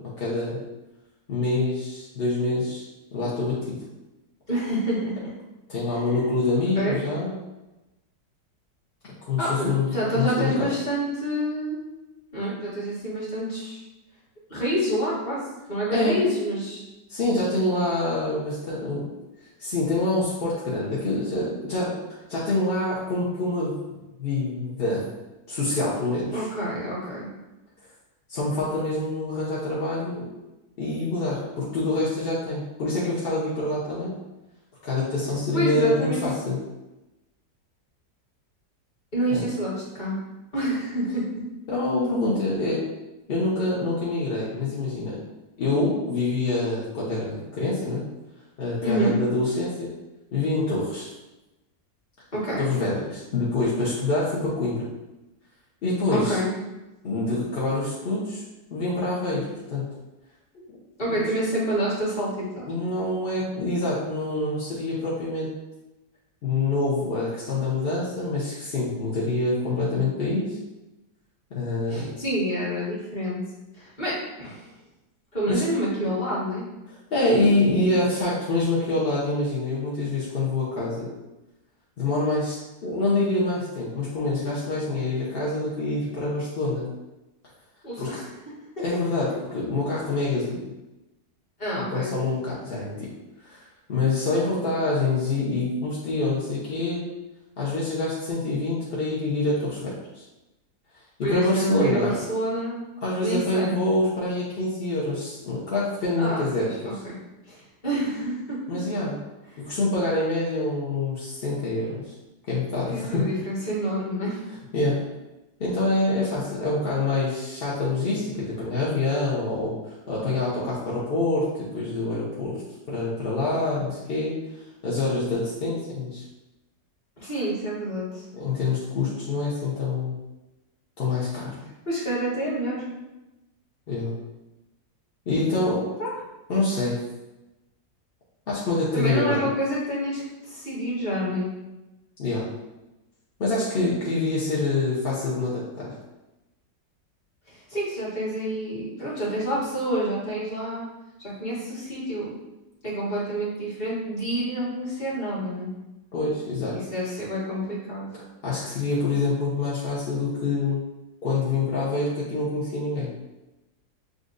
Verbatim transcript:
a cada mês, dois meses, lá estou batido. Tenho lá um núcleo de amigos Pois. já, como se Ah, fosse um, já, então uma já tens comunidade. bastante. Não é? Já tens assim bastantes raízes lá, quase. Não é bem É, raízes, mas. sim, já tenho lá bastante. um- Sim, tenho lá um suporte grande. Aquilo já, já, já tenho lá como que uma vida social, pelo menos. Ok, ok. Só me falta mesmo arranjar trabalho e mudar, porque tudo o resto eu já tenho. Por isso é que eu gostava de ir para lá também, porque a adaptação Pois, seria muito exatamente. fácil. E não ias ter É. saudades de cá. Então, a pergunta é, eu nunca, nunca emigrei, mas imagina, eu vivia, quando era criança, né? Até à Uhum. adolescência, vivia em Torres, Ok, Torres Vedras. Depois, para estudar, fui para Coimbra. E depois ok. de acabar os estudos, vim para Aveiro. Portanto, Ok, tu já sempre andaste a saltitar. não é, exato, não, não seria propriamente novo a questão da mudança, mas que sim, mudaria completamente de país. Ah, Sim, era diferente. Mas, pelo menos é mas mesmo aqui ao lado, não é? é, e, e é de facto mesmo aqui ao lado, imagina, eu muitas vezes quando vou a casa demoro mais, não diria mais tempo, mas pelo menos gasto mais dinheiro ir a casa do que ir para Barcelona. Porque é verdade, porque o meu carro também é gasolina, Ah, não é ok. só um carro, já é antigo. Mas só em portagens e, e combustível, não sei o quê, às vezes gasto cento e vinte para ir e vir a Torres Vedras. E para Pois, já para ir a Barcelona, Barcelona, às vezes nem apanho sei. voos para aí a quinze euros. Claro que depende muito das Ah, pois, épocas. ok. Mas já, eu costumo pagar em média uns sessenta euros, que é metade. Isso é uma diferença enorme, não é? Yeah. Então é, é fácil, é um bocado mais chata a logística de apanhar avião ou, ou apanhar autocarro para o aeroporto, e depois do aeroporto para, para lá, não sei o quê, as horas de antecedência, mas Sim, isso é verdade. em termos de custos não é assim tão, tão mais caro. Pois, se calhar até é melhor. Eu. E então, não sei, acho que me Também adaptaria não é uma bem. coisa que tenhas que decidir já, não é? Yeah. Mas acho que, que iria ser eh, fácil de me adaptar. Sim, se já tens aí. Pronto, já tens lá pessoas, já tens lá. Já conheces o sítio. É completamente diferente de ir e não conhecer nada, não é? Pois, exato. Isso deve ser bem complicado. Acho que seria, por exemplo, muito mais fácil do que quando vim para Aveiro, que aqui não conhecia ninguém.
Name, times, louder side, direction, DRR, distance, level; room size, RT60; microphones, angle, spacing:
voice 1, 0.2-0.6 1.3-2.8 3.1-3.8 5.7-7.4 9.2-10.7 15.9-16.2 17.1-19.1 19.6-21.9 22.3-23.8 24.2-25.1 25.5-26.4 28.3-30.3 30.8-34.1 34.8-36.6 39.3-39.4 41.7-42.9 43.3-45.1 45.6-48.0 48.6-49.9 50.3-51.1 52.6-54.9 55.8-56.4 57.0-58.4 58.7-59.4 59.7-59.9 60.5-60.8 61.1-61.2 62.7-65.5 66.4-70.6 71.5-72.1 75.5-75.6 77.1-81.1 82.0-86.9 88.0-88.2 88.8-90.6 91.7-93.1 93.5-93.6 93.9-97.0 97.6-100.2 101.3-102.2 103.0-107.0 108.7-109.1 109.6-112.0 112.5-113.3 114.7-115.0 115.6-122.6 122.9-124.4 124.8-126.2 128.4-130.2 131.0-131.5 133.9-134.1 135.3-135.8 136.5-137.0 138.5-139.5 142.2-142.5 143.4-145.9 156.1-156.8 158.1-160.8 161.2-163.1, left 2 dB, 50° left, -7 dB, 0.7 m, -26 dB
voice 2, 4.5-5.2 6.7-7.0 9.4-11.8 12.3-13.8 14.5-15.4 15.7-16.8 26.3-27.3 35.5-36.2 39.1-40.2 40.5-41.3 48.8-49.1 52.3-52.6 56.1-56.5 61.0-62.7 71.9-73.4 73.8-74.6 75.3-76.7 87.8-88.2 88.8-88.9 91.6-92.1 101.2-102.9 103.2-103.8 106.2-107.2 107.5-108.6 112.9-114.4 127.2-128.2 131.8-132.8 136.0-136.1 138.9-141.5 147.7-150.9 151.2-152.3 152.8-155.7 156.7-158.1, equal, 25° left, -8 dB, 1.4 m, -28 dB
6.5 x 2.5 x 2.5 m, 1.0 s
omnidirectional pair, 1.9 m